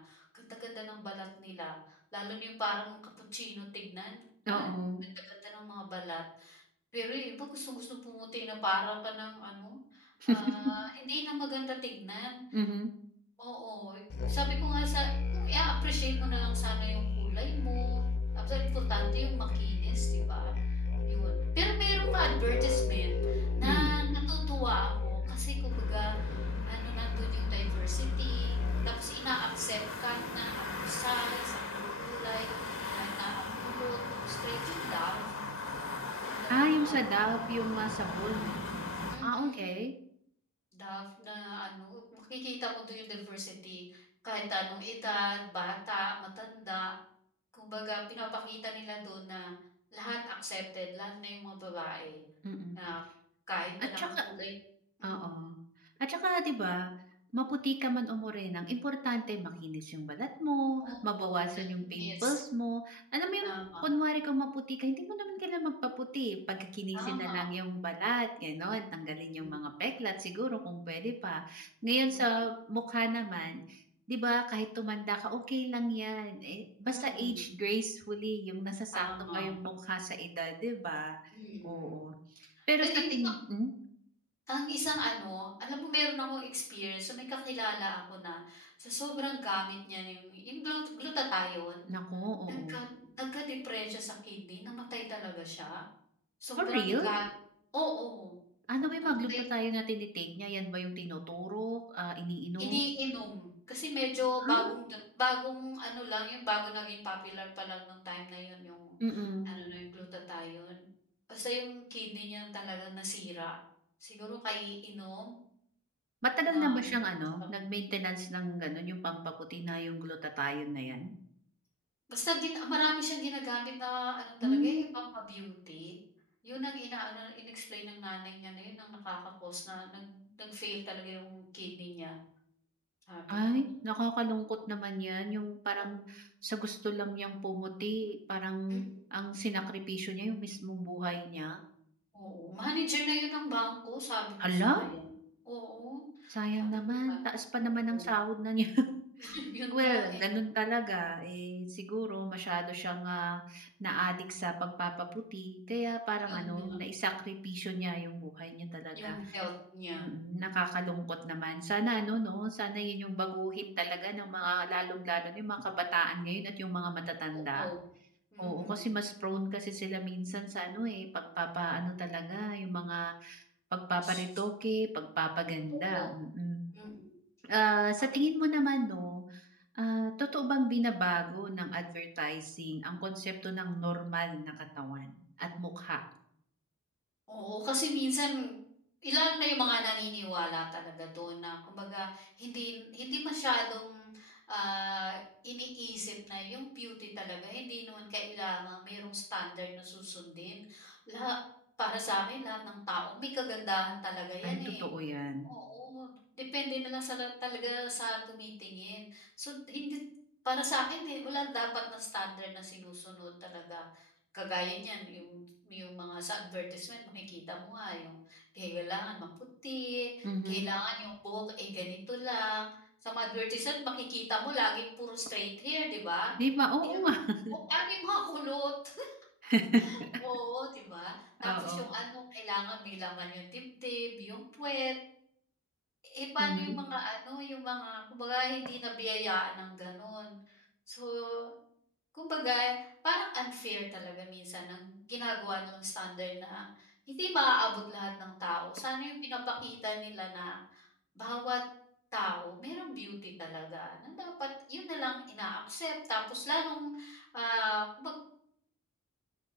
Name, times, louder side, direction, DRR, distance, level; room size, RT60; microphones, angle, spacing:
voice 1, 0.0-3.0 3.3-4.2 4.5-4.8 5.3-6.6 6.9-12.6 13.4-14.0 14.3-18.0 18.5-28.6 28.8-35.4 36.1-37.0 38.0-38.5 39.1-39.7 40.7-46.9 47.5-49.5 49.9-52.2 52.7-53.0 53.5-54.5 55.0-55.4 60.8-62.3 63.4-63.8 66.9-67.4 69.4-69.6 72.1-72.2 76.8-77.4 78.9-79.5 81.3-82.0 82.6-83.3 84.5-91.9 92.5-95.8 96.4-97.3 97.7-98.3 99.0-99.4 102.6-110.8 111.3-113.5 114.0-115.3 116.5-116.9 122.1-124.9 125.1-126.0 126.4-132.2 133.1-133.6 138.7-138.8 142.1-145.1 145.4-146.7 147.1-147.2 147.6-148.1 149.2-150.2 156.2-156.8 158.9-160.1 167.3-167.8 168.3-168.9 174.0-174.2 175.7-176.1 176.7-177.2 187.3-188.5 189.0-201.4 201.8-204.9 205.4-210.0 210.4-214.1 214.3-219.3 219.6-222.7 223.0-226.3 226.8-227.0 227.7-229.1 229.8-234.9 236.0-240.6 240.9-241.5 242.1-246.9 247.2-250.9 251.1-251.6 252.1-258.1, left 1 dB, 15° left, -4 dB, 4.6 m, -38 dB
voice 2, 4.5-5.1 10.2-10.5 12.5-12.9 23.6-23.9 36.5-38.5 39.2-39.9 52.4-52.8 54.0-54.2 55.0-55.6 56.1-56.9 57.3-63.5 63.8-73.8 74.1-81.2 81.6-83.7 91.9-92.8 96.6-97.1 98.7-102.8 104.4-104.7 109.0-109.5 116.2-121.1 124.4-124.8 133.3-141.6 144.4-144.9 146.3-148.8 149.2-149.4 149.7-159.2 159.9-167.7 168.4-173.4 173.7-176.6 177.4-179.4 179.7-185.1 185.4-186.0 204.4-205.5 220.2-220.7 226.3-227.6 229.4-230.1 231.4-231.9 236.4-236.8, right 2 dB, 40° right, 4 dB, 1.5 m, -34 dB
Musical instrument, 14.1-29.1, left 4 dB, 50° left, 0.3 m, -32 dB
sound 1, 25.7-39.2, left 3 dB, 65° left, 2.0 m, -39 dB
11.0 x 5.8 x 4.6 m, 0.64 s
head